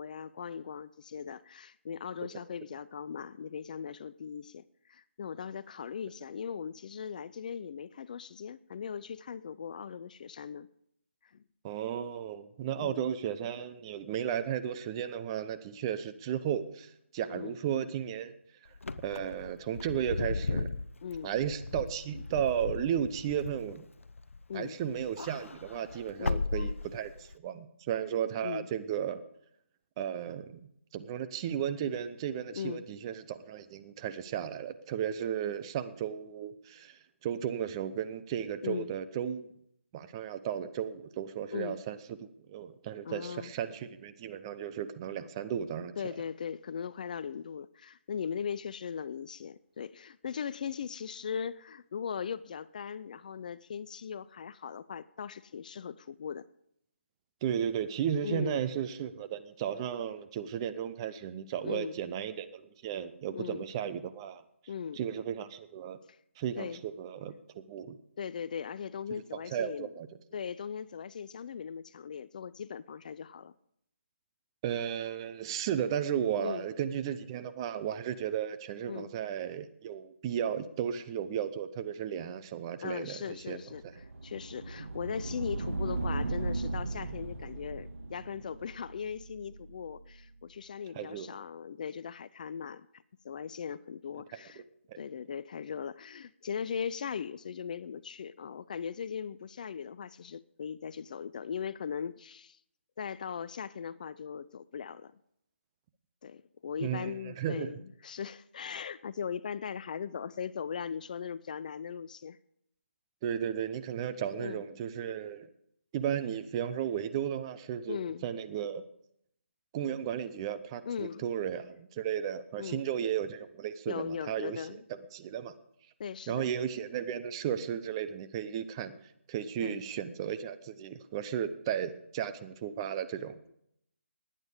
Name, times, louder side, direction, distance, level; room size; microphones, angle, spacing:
voice 1, 0.0-10.7 11.2-11.4 12.8-13.1 17.3-17.6 21.0-21.3 24.5-24.8 26.2-26.7 28.4-28.7 32.6-32.9 38.6-38.9 41.5-41.8 43.0-43.5 46.0-56.4 58.2-58.6 61.6-62.0 63.3-63.7 64.7-65.0 66.1-66.2 66.6-66.8 68.2-69.9 70.3-73.5 76.4-76.7 78.9-79.1 82.8-92.9 93.2-94.6 94.9-102.6 103.0-105.1 106.2-112.4 114.4-114.6 117.9-118.3 120.9-121.2 122.6-122.8 123.9-124.8 126.0-126.5 129.6-129.8, left 7 dB, 35° left, 0.4 m, -39 dB
voice 2, 11.6-18.3 18.7-18.8 19.0-20.7 21.2-23.9 24.5-29.2 30.0-39.5 39.9-45.9 57.4-64.4 65.0-66.0 66.4-67.3 67.7-68.0 69.1-70.1 74.6-83.6 83.8-83.9 90.9-91.3 94.3-94.4 94.9-95.0 106.8-107.8 113.2-115.5 115.9-118.8 119.7-124.7 125.1-125.5 126.3-128.9 129.3-133.4, right 9 dB, 20° right, 0.7 m, -34 dB
Wind / Car, 18.7-24.6 24.9-27.3, left 3 dB, 80° left, 0.7 m, -36 dB
sound 1, 83.3-90.2, right 2 dB, 80° right, 2.1 m, -37 dB
20.0 x 9.0 x 5.0 m
figure-of-eight pair, 155°, 7 cm